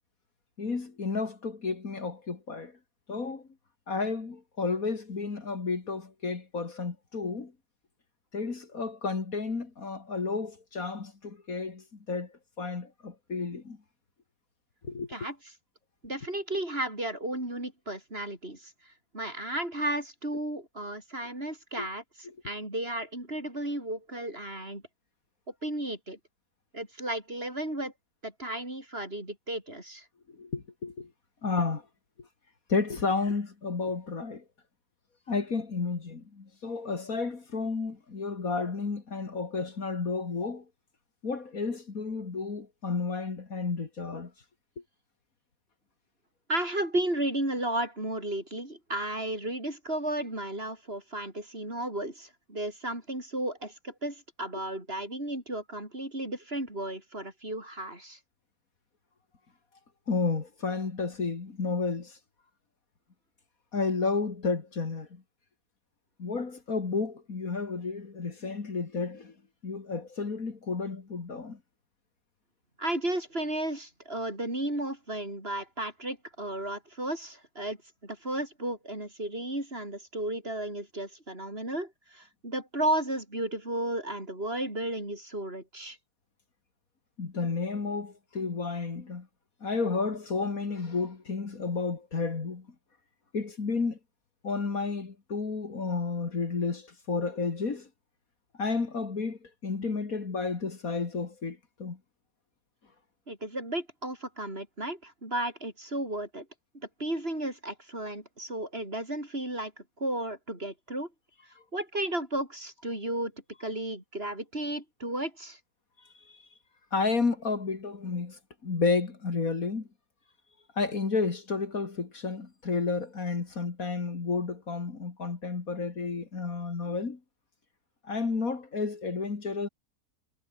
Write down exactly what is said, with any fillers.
is enough to keep me occupied. Though I've always been a bit of cat person too, there's a contain uh, a lot of charms to cats that find appealing. Cats definitely have their own unique personalities. My aunt has two uh, Siamese cats, and they are incredibly vocal and opinionated. It's like living with the tiny furry dictators. Ah, that sounds about right. I can imagine. So, aside from your gardening and occasional dog walk, what else do you do unwind and recharge? I have been reading a lot more lately. I rediscovered my love for fantasy novels. There's something so escapist about diving into a completely different world for a few hours. Oh, fantasy novels. I love that genre. What's a book you have read recently that you absolutely couldn't put down? I just finished uh, The Name of Wind by Patrick uh, Rothfuss. It's the first book in a series, and the storytelling is just phenomenal. The prose is beautiful, and the world building is so rich. The Name of the Wind. I've heard so many good things about that book. It's been on my to uh, read list for ages. I am a bit intimidated by the size of it though. It is a bit of a commitment, but it's so worth it. The pacing is excellent, so it doesn't feel like a chore to get through. What kind of books do you typically gravitate towards? I am a bit of mixed bag really. I enjoy historical fiction, thriller, and sometimes good com- contemporary uh, novel. I'm not as adventurous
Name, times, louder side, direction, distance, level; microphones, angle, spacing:
voice 1, 0.6-2.7 3.1-3.5 3.9-7.5 8.3-12.3 12.6-13.8 14.8-15.2 21.8-21.9 30.3-31.1 31.4-31.9 32.2-32.3 32.7-34.4 35.3-40.6 41.2-44.3 60.1-62.2 63.7-65.2 66.2-69.3 69.6-71.6 87.2-89.3 89.6-92.7 93.3-94.0 94.4-97.9 98.6-102.0 116.3-116.4 116.9-119.9 120.8-127.2 128.0-129.7, left 4 dB, 60° left, 2.8 m, -31 dB
voice 2, 16.0-22.0 22.4-24.8 25.6-26.2 26.7-27.9 28.2-30.1 46.5-58.2 72.8-77.8 78.0-86.0 103.3-106.5 106.7-109.7 110.0-111.1 111.7-113.3 113.6-115.6, right 1 dB, 35° right, 6.8 m, -34 dB
omnidirectional pair, 1.7 m